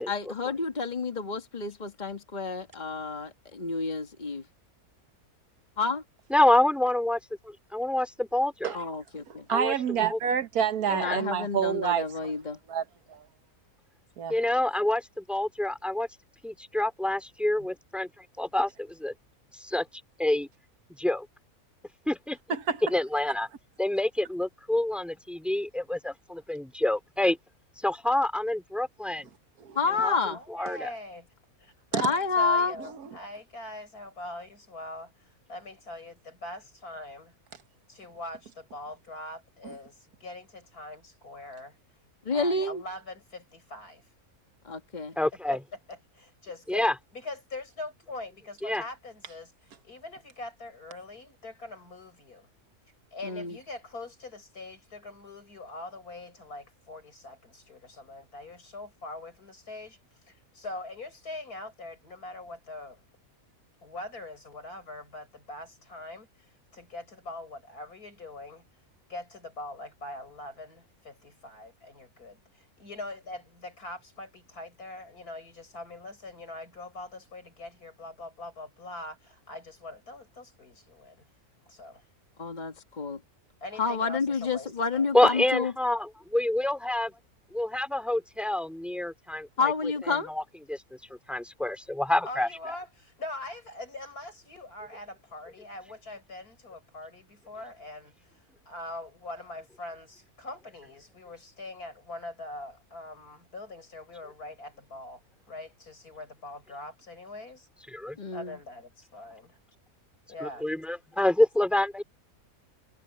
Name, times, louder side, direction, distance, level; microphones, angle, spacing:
voice 1, 0.0-4.5 5.8-6.0 8.7-9.5 10.9-12.6 29.8-30.4 32.0-32.7 42.2-42.8 44.6-45.2 53.2-53.6 82.4-83.2 83.8-85.7 89.6-90.3 108.2-108.6, left 4 dB, 30° left, 1.9 m, -29 dB
voice 2, 6.3-7.2 7.4-8.7 9.5-9.7 10.1-10.2 10.9-11.2 14.3-16.1 16.4-19.1 19.5-19.9 20.2-20.5 21.0-21.3 22.1-22.4 22.9-23.5 23.8-27.4 27.8-29.3 30.0-30.2 30.6-30.9 45.2-45.6 46.7-46.9 48.6-48.8 85.1-87.2 87.5-89.7 90.3-90.4 90.7-90.8 91.3-92.5 107.9-108.2 110.4-112.0, left 1 dB, ahead, 2.5 m, -27 dB
voice 3, 9.5-12.0 12.7-12.8 13.1-13.2 14.2-14.4 22.5-22.8 29.6-29.8 31.9-32.1 32.8-32.9 39.6-39.7, right 7 dB, 80° right, 1.7 m, -28 dB
voice 4, 30.3-31.3 31.6-37.3 37.9-41.8 42.3-44.1 45.5-45.6 45.9-46.8 47.1-52.5 53.1-60.0 60.3-63.0 63.8-66.3 66.7-68.7 69.1-81.3 81.7-82.0 83.6-85.1 92.2-105.2 105.5-107.7 108.3-109.6 110.3-110.6, left 2 dB, 90° left, 7.9 m, -42 dB
omnidirectional pair, 1.6 m